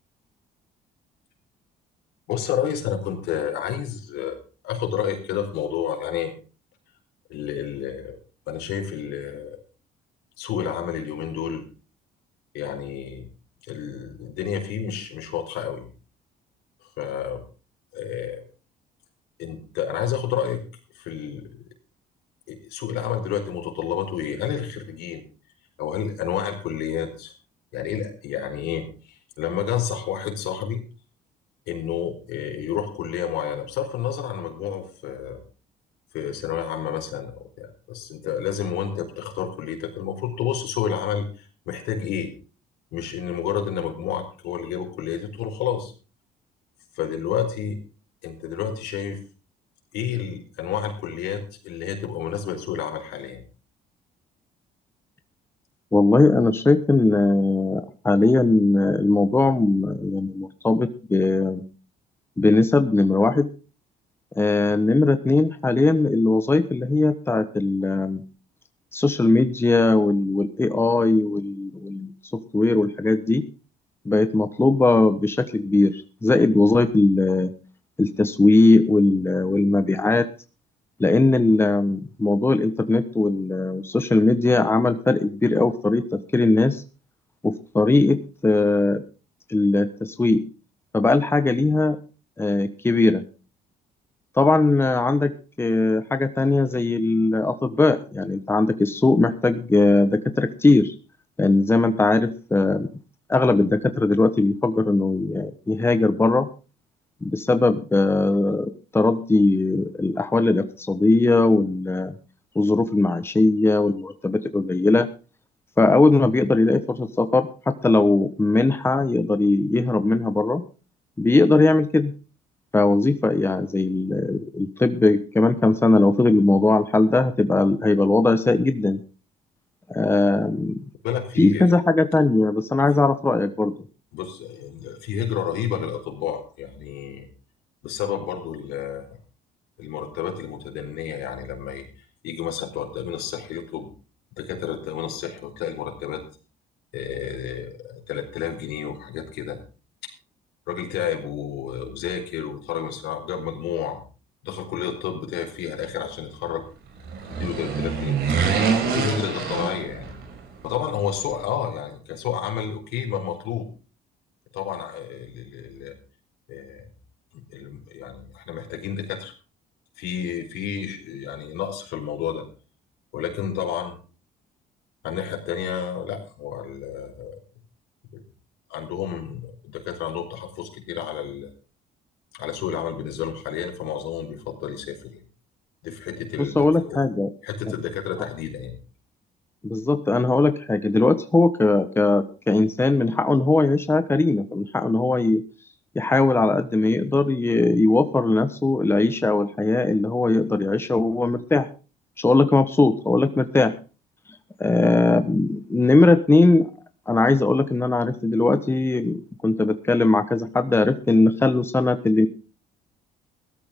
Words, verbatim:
بص يا ريس، انا كنت عايز اخد رايك كده في موضوع يعني ال ال انا شايف ال- سوق العمل اليومين دول يعني الدنيا فيه مش مش واضحه قوي. ف آه، انت انا عايز اخد رايك في ال- سوق العمل دلوقتي متطلباته ايه؟ هل الخريجين او هل انواع الكليات؟ يعني ايه يعني ايه لما اجي انصح واحد صاحبي انه آه، يروح كليه معينه بصرف النظر عن مجموعه في في ثانوية عامة مثلا أو بتاع، بس أنت لازم وأنت بتختار كليتك المفروض تبص سوق العمل محتاج إيه، مش إن مجرد إن مجموعك هو اللي جاب الكلية دي تدخل خلاص. فدلوقتي أنت دلوقتي شايف إيه ال- أنواع الكليات اللي هي تبقى مناسبة لسوق العمل حاليا؟ والله أنا شايف إن حاليا الموضوع م- يعني مرتبط ب- بنسب نمرة واحد. آه، نمرة اتنين حاليا الوظائف اللي هي بتاعت ال- السوشيال ميديا والاي اي والسوفت وير والحاجات دي بقت مطلوبة بشكل كبير، زائد وظائف ال- التسويق وال- والمبيعات. لأن ال- موضوع الإنترنت وال- والسوشيال ميديا عمل فرق كبير أوي في طريقة تفكير الناس وفي طريقة آه، التسويق، فبقى الحاجة ليها آه، كبيرة. طبعا عندك آه، حاجة تانية زي الأطباء، يعني أنت عندك السوق محتاج آه، دكاترة كتير، لأن زي ما أنت عارف آه، أغلب الدكاترة دلوقتي بيفكر إنه ي- يهاجر بره بسبب آه، تردي الأحوال الاقتصادية وال- والظروف المعيشية والمرتبات القليلة. فأول ما بيقدر يلاقي فرصة سفر حتى لو منحة يقدر يهرب منها بره بيقدر يعمل كده. فوظيفة يعني زي ال- الطب كمان كام سنة لو فضل الموضوع على الحال ده هتبقى هيبقى الوضع سيء جدا. آم، خد بالك في في كذا حاجة تانية بس أنا عايز أعرف رأيك برضو. بص، في هجرة رهيبة للأطباء يعني بسبب برضو ال- المرتبات المتدنية. يعني لما ي- يجي مثلا بتوع التأمين الصحي يطلب دكاترة التأمين الصحي وتلاقي المرتبات آه، تلات آلاف جنيه وحاجات كده. راجل تعب و- وذاكر واتخرج من الثانوية وجاب مجموع، دخل كلية الطب تعب فيها الآخر عشان يتخرج، اديله تلات آلاف جنيه. ايه القلة الطبيعية يعني؟ فطبعا هو السوق اه يعني كسوق عمل اوكي ما مطلوب. طبعا ال- ال- ال- آه، ال- يعني احنا محتاجين دكاترة، في في يعني نقص في الموضوع ده. ولكن طبعا على الناحية التانية لا، هو ال- عندهم الدكاترة عندهم تحفظ كتير على ال- على سوق العمل بالنسبة لهم حاليا، فمعظمهم بيفضل يسافر يعني. دي في حتة بص ال... أقول لك حاجة. حتة الدكاترة تحديدا يعني. بالظبط أنا هقول لك حاجة دلوقتي هو ك... ك... كإنسان من حقه إن هو يعيش حياة كريمة، فمن حقه إن هو ي... يحاول على قد ما يقدر ي... يوفر لنفسه العيشة أو الحياة اللي هو يقدر يعيشها وهو مرتاح. مش هقول لك مبسوط، هقول لك مرتاح. آه، نمرة اتنين، أنا عايز أقول لك إن أنا عرفت دلوقتي، كنت بتكلم مع كذا حد عرفت إن خلوا سنة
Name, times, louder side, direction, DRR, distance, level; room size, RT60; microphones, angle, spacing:
voice 1, 2.3-4.4 4.6-6.3 7.3-8.2 8.5-9.6 10.4-11.7 12.5-13.3 13.7-15.9 16.8-17.4 17.9-18.4 19.4-20.6 20.9-21.6 22.5-25.2 25.8-27.3 27.7-30.8 31.7-35.4 36.1-42.3 42.9-45.9 46.9-47.8 48.2-49.2 49.9-53.4 131.0-131.8 134.1-137.3 137.8-139.2 139.8-141.9 142.2-143.9 144.4-146.2 146.9-149.6 150.7-154.0 154.4-156.7 157.4-158.4 158.8-160.1 160.6-163.7 164.5-166.0 166.5-166.9 167.3-169.3 170.0-172.5 173.1-174.0 175.0-177.4 178.1-178.2 178.7-181.5 182.3-185.2 185.8-187.1 187.4-188.8, left 9 dB, 90° left, 4 dB, 4.4 m, -30 dB
voice 2, 55.9-61.6 62.4-63.5 64.3-68.2 68.9-73.4 74.0-77.5 78.0-80.2 81.0-86.8 87.4-89.0 89.5-90.4 90.9-92.0 92.4-93.2 94.3-100.9 101.4-102.9 103.3-106.5 107.2-112.1 112.5-115.1 115.8-120.6 121.2-122.1 122.7-129.0 129.9-130.8 131.4-133.8 186.4-187.3 187.7-187.8 189.6-195.4 195.9-201.7 202.2-203.7 204.6-206.7 207.1-212.3, left 2 dB, 15° left, 9 dB, 1.2 m, -19 dB
sound 1, 157.0-160.4 160.6-160.7, right 6 dB, 75° right, 5.3 m, -25 dB
17.0 x 13.5 x 3.7 m, 0.34 s
cardioid pair, 110°, 17 cm